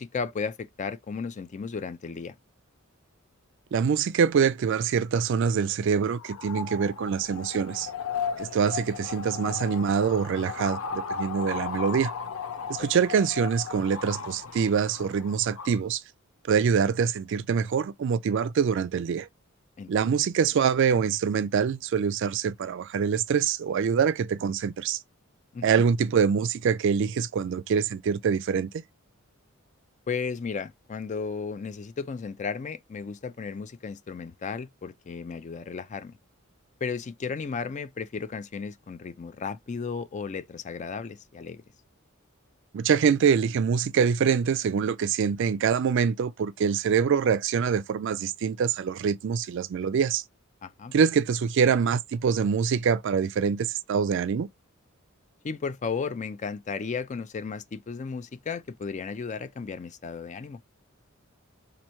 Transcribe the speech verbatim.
música puede afectar cómo nos sentimos durante el día? La música puede activar ciertas zonas del cerebro que tienen que ver con las emociones. Esto hace que te sientas más animado o relajado, dependiendo de la melodía. Escuchar canciones con letras positivas o ritmos activos puede ayudarte a sentirte mejor o motivarte durante el día. La Entiendo. música suave o instrumental suele usarse para bajar el estrés o ayudar a que te concentres. ¿Hay Ujú. algún tipo de música que eliges cuando quieres sentirte diferente? Pues mira, cuando necesito concentrarme, me gusta poner música instrumental porque me ayuda a relajarme. Pero si quiero animarme, prefiero canciones con ritmo rápido o letras agradables y alegres. Mucha gente elige música diferente según lo que siente en cada momento porque el cerebro reacciona de formas distintas a los ritmos y las melodías. Ajá. ¿Quieres que te sugiera más tipos de música para diferentes estados de ánimo? Sí, por favor, me encantaría conocer más tipos de música que podrían ayudar a cambiar mi estado de ánimo.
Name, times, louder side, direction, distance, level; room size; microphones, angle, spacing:
voice 1, 0.0-2.3 12.8-12.9 19.8-19.9 25.5-25.6 30.1-36.2 36.8-41.6 50.6-50.9 55.4-60.6, left 5 dB, 35° left, 0.4 m, -34 dB
voice 2, 3.7-7.9 8.4-12.1 12.7-16.0 16.5-19.3 19.9-25.0 25.6-28.7 42.7-50.2 50.9-54.5, right 6 dB, 60° right, 0.3 m, -25 dB
sound 1, 6.1-15.8, left 6 dB, 90° left, 0.6 m, -36 dB
3.0 x 2.6 x 4.3 m
head